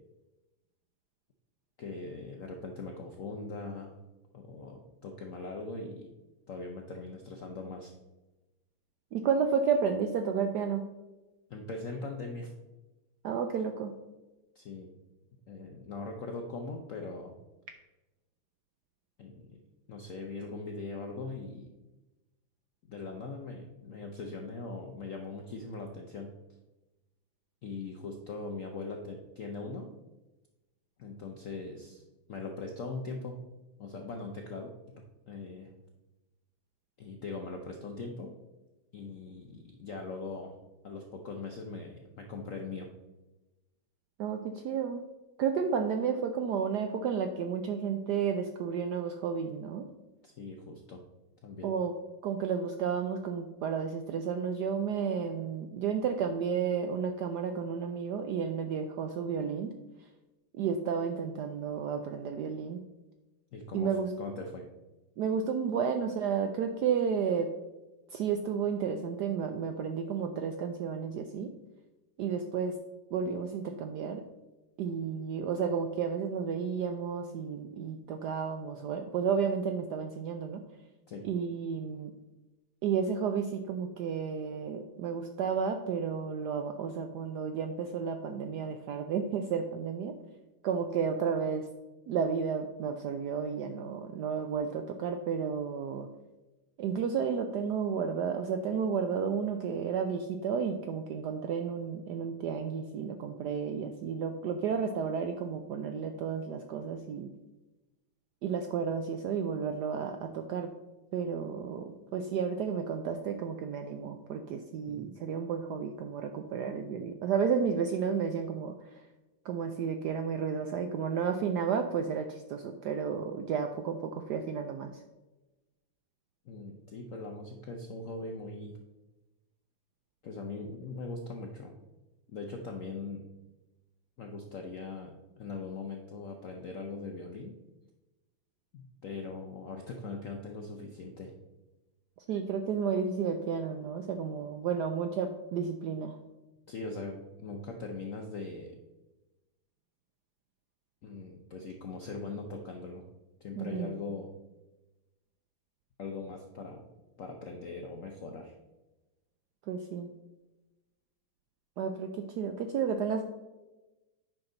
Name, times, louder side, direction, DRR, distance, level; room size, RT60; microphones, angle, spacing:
voice 1, 1.8-4.0 4.3-6.1 6.5-7.9 11.5-12.5 14.6-14.9 15.5-17.3 19.2-19.6 19.9-21.7 22.9-26.3 27.6-29.9 31.0-32.0 32.3-33.3 33.8-35.7 37.0-38.3 38.9-40.5 40.8-42.9 50.2-51.0 51.4-51.7 63.5-64.6 81.1-81.2 114.9-115.0 126.5-128.8 130.2-131.7 132.3-133.2 134.2-137.6 138.7-141.3 146.7-148.8 151.0-153.0 153.4-154.3 156.0-156.8 157.2-158.5, left 3 dB, 70° left, 3 dB, 0.7 m, -41 dB
voice 2, 9.1-10.8 13.2-13.9 44.2-45.1 45.4-49.9 51.6-51.9 52.2-59.7 60.6-62.8 63.7-64.1 65.2-67.5 68.1-71.5 72.2-72.8 73.1-74.2 74.8-80.6 81.2-82.1 82.8-90.2 90.6-91.7 92.1-96.1 96.8-107.3 108.4-110.7 111.1-118.8 119.5-124.9 142.3-146.2 153.6-153.9 159.7-160.1 161.8-163.2, right 6 dB, 80° right, 6 dB, 0.9 m, -32 dB
8.8 x 5.8 x 3.8 m, 1.1 s
omnidirectional pair, 2.3 m